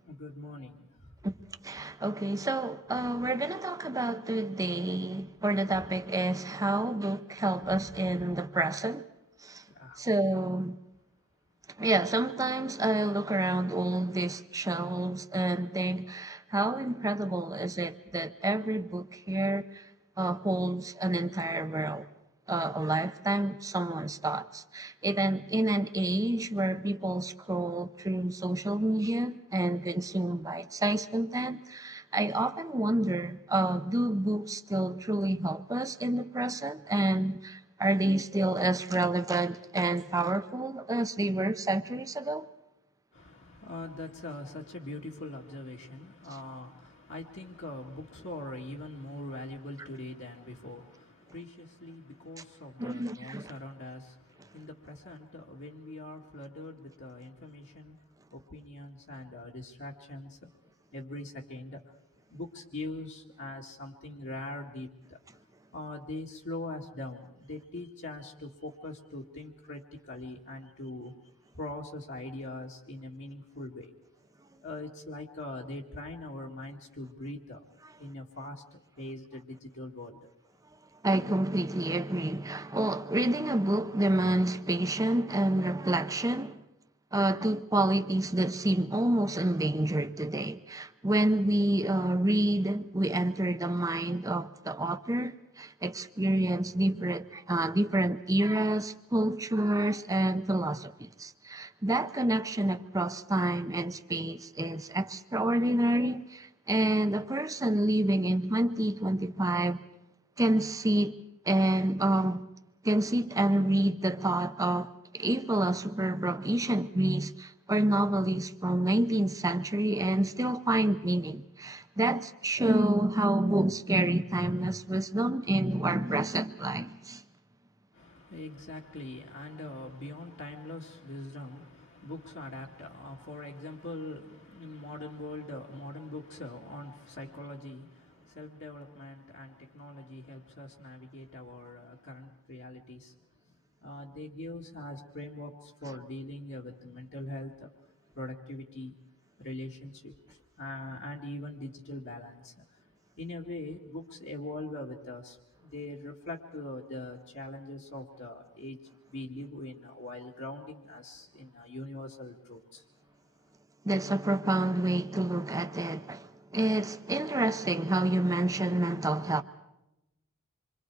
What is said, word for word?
Good morning. Okay, so uh, we're gonna talk about today, or the topic is how book help us in the present. Yeah. So yeah, sometimes I look around all these shelves and think, how incredible is it that every book here uh, holds an entire world, uh, a lifetime, someone's thoughts. In an, in an age where people scroll through social media and consume bite-sized content, I often wonder, uh, do books still truly help us in the present, and are they still as relevant and powerful as they were centuries ago? Uh, that's uh, such a beautiful observation. Uh, I think uh, books are even more valuable today than before, preciously because of the noise around us. In the present, uh, when we are flooded with uh, information, opinions, and uh, distractions every second, books gives us something rare that uh, they slow us down. They teach us to focus, to think critically, and to process ideas in a meaningful way. Uh, it's like uh, they train our minds to breathe uh, in a fast paced digital world. I completely agree. Well, reading a book demands patience and reflection, uh, two qualities that seem almost endangered today. When we uh, read, we enter the mind of the author, experience different, uh, different eras, cultures, and philosophies. That connection across time and space is extraordinary, and a person living in twenty twenty-five can sit and um, can sit and read the thought of a philosopher from ancient Greece or novelist from nineteenth century and still find meaning. That show how books carry timeless wisdom into our present lives. Exactly, and uh, beyond timeless wisdom, books adapt. Uh, for example, in modern world, uh, modern books uh, on psychology, self-development, and technology helps us navigate our uh, current realities. Uh, they gives us frameworks for dealing uh, with mental health, productivity, relationships, uh, and even digital balance. In a way, books evolve uh, with us. They reflect uh, the challenges of the age we live in uh, while grounding us in uh, universal truths. That's a profound way to look at it. It's interesting how you mention mental health.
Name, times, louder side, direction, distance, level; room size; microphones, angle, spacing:
voice 1, 0.0-1.1 5.1-5.2 9.7-10.0 43.1-58.0 58.3-60.5 60.9-61.8 62.3-65.2 65.7-71.2 71.5-73.9 74.6-77.6 78.0-80.2 127.9-143.1 143.8-147.7 148.1-148.9 149.4-152.8 153.2-158.8 159.1-162.8, left 2 dB, 60° left, 2.0 m, -42 dB
voice 2, 1.6-9.1 9.4-9.6 10.0-10.8 11.8-19.9 20.2-22.1 22.5-42.5 52.8-53.5 81.0-86.6 87.1-109.8 110.4-111.1 111.5-112.4 112.8-127.2 163.8-169.4, right 1 dB, 15° right, 0.7 m, -28 dB
27.0 x 25.0 x 4.8 m
head